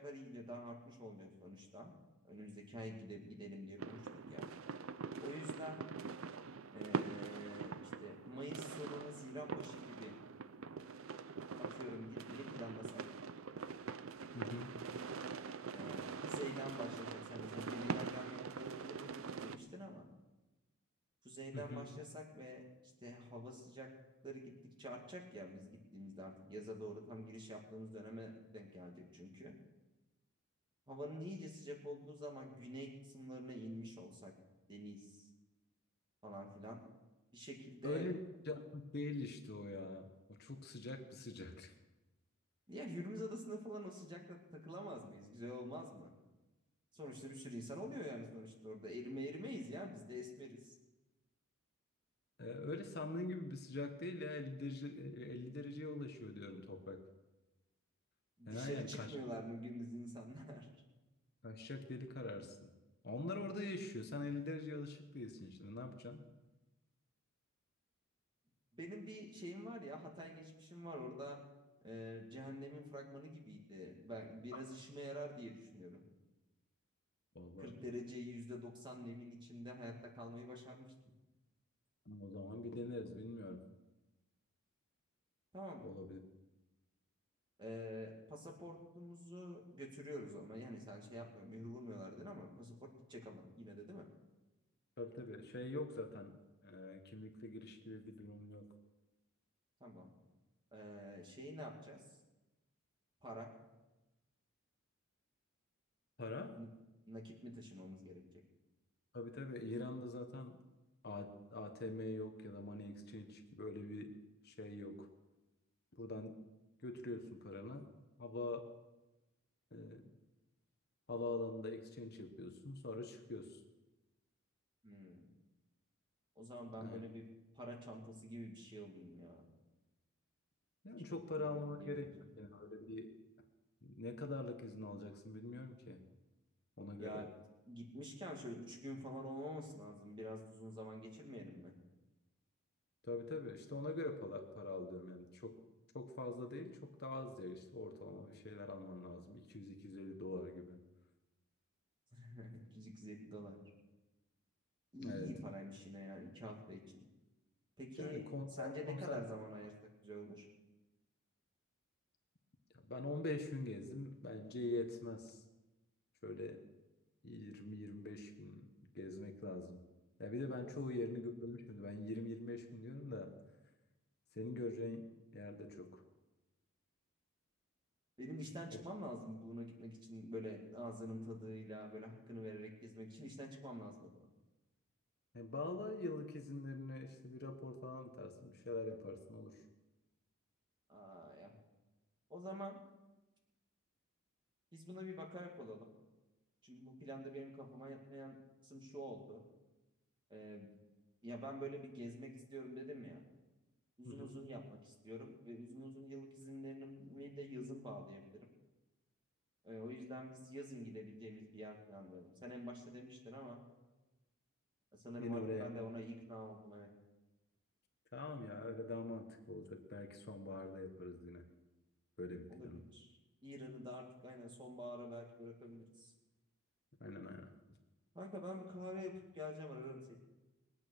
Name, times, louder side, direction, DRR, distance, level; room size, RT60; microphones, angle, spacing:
voice 1, 0.0-1.9 2.2-4.4 5.2-5.8 6.7-10.1 11.6-13.0 15.7-20.1 21.2-22.6 23.0-23.9 24.2-24.5 24.8-29.5 30.9-34.3 34.7-35.3 36.2-36.8 37.3-38.1 42.7-46.1 46.9-50.8 58.4-60.7 68.7-71.4 71.8-76.0 77.6-80.9 85.5-85.9 87.6-94.1 99.8-100.1 100.7-102.0 103.2-103.5 106.6-106.7 107.1-108.2 124.8-125.3 126.4-127.2 127.5-129.4 131.1-132.3 137.0-137.3 137.7-141.7 152.1-153.6 154.9-156.8 157.8-158.2 158.6-159.7 160.0-160.5 170.6-170.7 178.2-184.1 190.9-191.5 192.3-192.8 194.7-195.9 196.6-198.4 198.6-199.4 200.3-200.7 201.2-203.2 204.0-208.5 209.6-213.6 214.9-216.9 222.3-223.1 223.4-226.1 228.1-230.2, equal, 20° right, 1 dB, 2.4 m, -48 dB
Fireworks in background, 3.8-19.6, right 5 dB, 65° right, 0.5 m, -44 dB
voice 2, 14.3-14.7 21.5-21.9 37.8-38.2 38.4-41.7 52.4-57.0 58.5-59.1 61.4-62.7 63.0-66.2 77.3-77.7 82.1-83.6 85.8-86.2 95.0-96.3 96.6-98.6 106.2-106.5 109.1-110.6 111.0-114.1 114.4-115.1 115.9-116.3 116.8-117.9 118.2-118.7 119.7-120.0 121.1-123.6 126.8-127.0 130.8-132.1 132.4-133.1 133.8-136.0 136.8-137.2 143.0-145.6 145.9-150.8 155.0-155.3 158.0-159.2 162.8-165.4 166.2-166.6 167.2-168.7 168.9-169.8 170.2-173.3 174.3-175.1 175.3-176.0 178.7-178.8 185.3-189.6 204.0-204.4 215.2-215.6 218.1-221.4 222.2-222.8 227.0-227.5, left 2 dB, 50° left, 5 dB, 1.2 m, -45 dB
21.5 x 8.7 x 6.5 m, 1.0 s
head